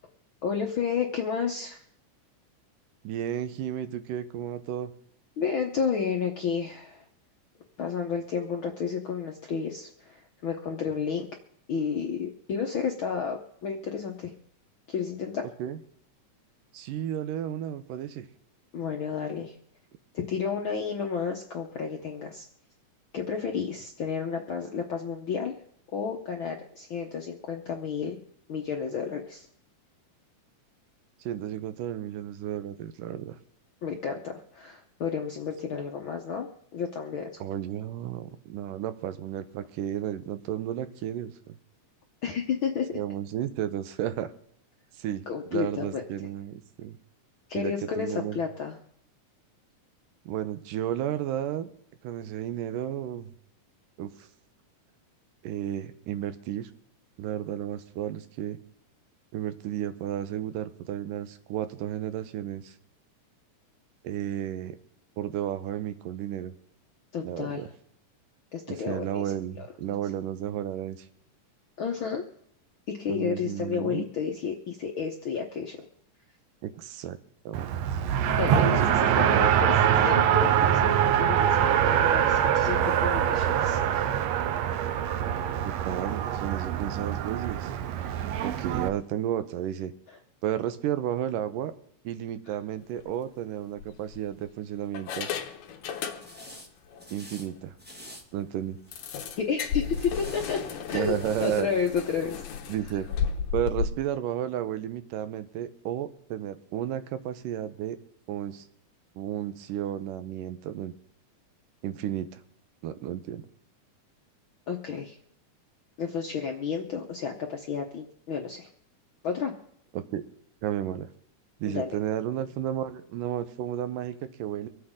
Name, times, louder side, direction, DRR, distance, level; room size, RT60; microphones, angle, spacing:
voice 1, 0.4-1.8 5.4-7.0 7.8-11.3 11.7-14.3 14.9-15.5 18.7-19.5 20.1-22.4 23.1-25.5 25.9-28.2 28.5-29.5 33.8-36.5 36.7-37.4 42.2-43.0 45.3-46.0 47.5-48.8 67.1-67.6 68.5-69.2 69.6-69.7 71.8-72.2 72.9-75.8 78.3-84.5 92.5-92.6 99.4-100.6 100.9-101.1 101.4-102.4 114.7-115.2 116.0-118.7 119.2-119.5 121.7-121.9, left 6 dB, 65° left, 2 dB, 1.2 m, -31 dB
voice 2, 3.0-4.9 15.6-15.8 16.7-18.3 31.2-33.4 37.4-41.6 42.9-44.3 45.0-45.2 45.5-47.0 47.5-48.4 50.3-51.7 52.0-53.3 54.0-54.3 55.4-56.7 57.2-58.6 59.3-62.8 64.0-64.8 65.2-66.5 67.2-67.7 68.7-71.1 73.1-74.1 76.6-77.2 77.5-77.7 78.6-79.5 85.6-87.7 88.4-89.9 90.4-91.7 92.0-95.3 97.1-97.7 98.3-98.8 100.9-101.7 102.7-103.1 103.5-108.0 108.3-108.7 109.2-110.9 111.8-112.3 112.8-113.4 119.9-120.2 120.6-121.1 121.6-124.7, right 11 dB, 90° right, 11 dB, 2.5 m, -32 dB
Race car auto racing, 77.5-88.9, right 9 dB, 75° right, 1.7 m, -24 dB
sound 1, 92.9-93.1 93.8-94.5 94.9-96.6 96.9-97.1 97.5-97.6 97.9-98.0 98.9-103.9, left 7 dB, 85° left, 2.8 m, -34 dB
sound 2, 96.2-96.7 97.0-97.5 97.8-98.2 98.8-99.1 99.9-100.6 101.0-101.6, equal, 5° right, 0.7 m, -47 dB
25.0 x 8.5 x 3.8 m, 0.67 s
omnidirectional pair, 3.7 m